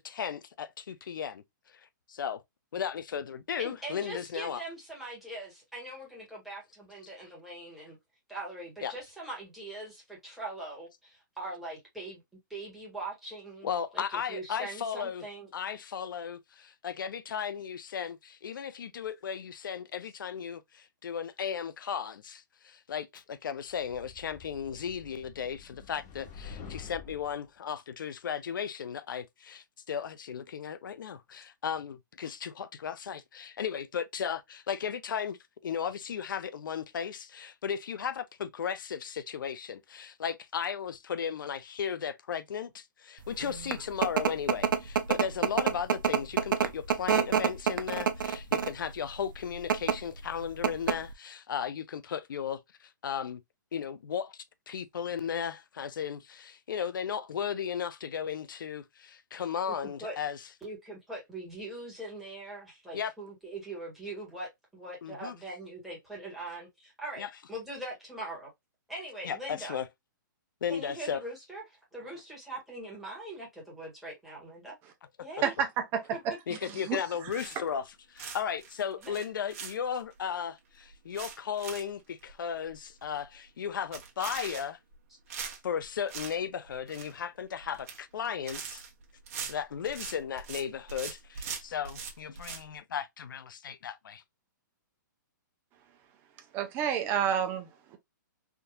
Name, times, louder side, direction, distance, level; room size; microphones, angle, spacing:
voice 1, 0.0-1.4 2.1-2.4 2.7-4.6 8.8-9.0 13.6-15.2 15.5-35.4 35.6-53.4 53.7-60.4 62.9-63.1 65.0-65.4 67.2-67.3 69.2-69.9 70.6-71.2 75.2-75.3 76.5-84.8 85.6-88.8 89.5-94.2, left 7 dB, 75° left, 0.6 m, -35 dB
voice 2, 3.6-8.0 8.3-12.2 12.5-14.0 14.3-15.5 59.8-60.2 60.6-64.5 64.7-68.5 68.9-69.8 70.7-71.6 71.9-74.7 75.2-75.5 76.1-76.2 79.0-79.2, right 2 dB, ahead, 1.6 m, -42 dB
sound 1, 23.7-27.4, left 5 dB, 30° left, 1.1 m, -47 dB
sound 2, 43.4-48.8 49.5-49.9 50.3-50.4 50.6-51.1, right 7 dB, 75° right, 0.6 m, -26 dB
voice 3, 76.5-77.0 77.3-77.4 96.5-98.0, right 8 dB, 20° right, 0.6 m, -30 dB
sound 3, 77.3-77.8 78.2-80.1 80.6-80.7 80.9-81.9 82.2-82.3 82.7-82.8 83.0-83.4 83.8-85.0 85.3-86.4 86.7-87.2 87.6-88.0 88.3-90.6 90.9-92.6, right 6 dB, 45° right, 1.1 m, -41 dB
3.6 x 2.7 x 2.2 m
hypercardioid pair, 160°, 11 cm